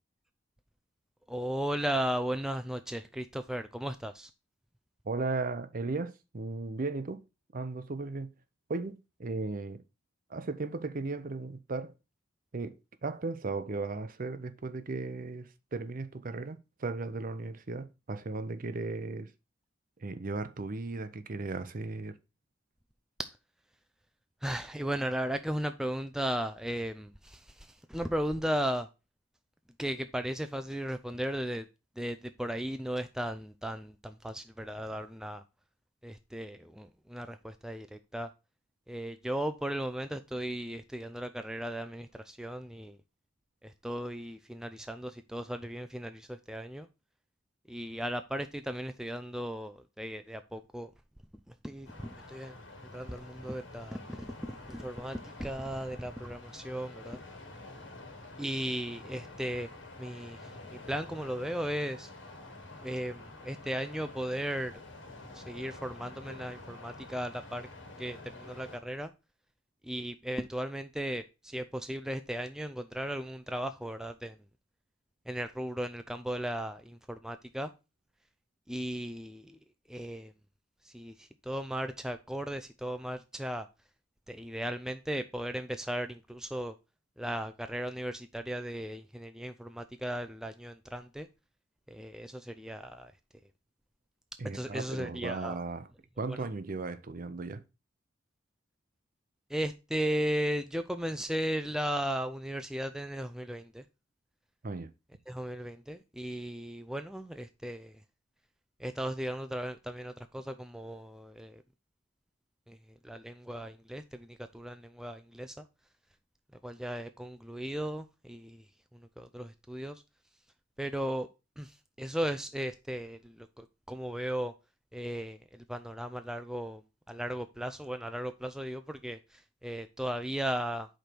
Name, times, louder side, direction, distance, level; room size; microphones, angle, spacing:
voice 1, 1.3-4.3 24.4-28.9 29.8-31.7 32.0-35.4 36.0-38.3 38.9-43.0 43.6-46.9 47.7-50.9 51.6-51.9 52.3-52.6 52.9-57.2 58.4-59.7 60.0-60.4 60.7-62.1 62.8-64.7 65.3-67.7 68.0-69.1 69.8-74.4 75.3-77.7 78.7-79.6 79.9-80.3 80.8-83.7 84.3-86.7 87.2-91.3 91.9-93.1 94.5-95.6 96.2-96.4 99.5-103.8 105.3-107.9 108.8-111.6 112.7-112.8 113.0-115.6 116.6-118.6 119.2-120.0 120.8-121.3 121.6-124.5 124.9-126.8 127.1-130.9, equal, 5° right, 0.3 m, -36 dB
voice 2, 5.0-7.2 7.5-8.3 8.7-9.8 10.3-11.9 12.5-19.3 20.0-22.2 94.4-95.9 96.2-97.6 104.6-104.9, right 3 dB, 45° right, 0.6 m, -36 dB
sound 1, 51.9-68.8, left 2 dB, 65° left, 1.6 m, -48 dB
5.1 x 4.4 x 6.0 m
head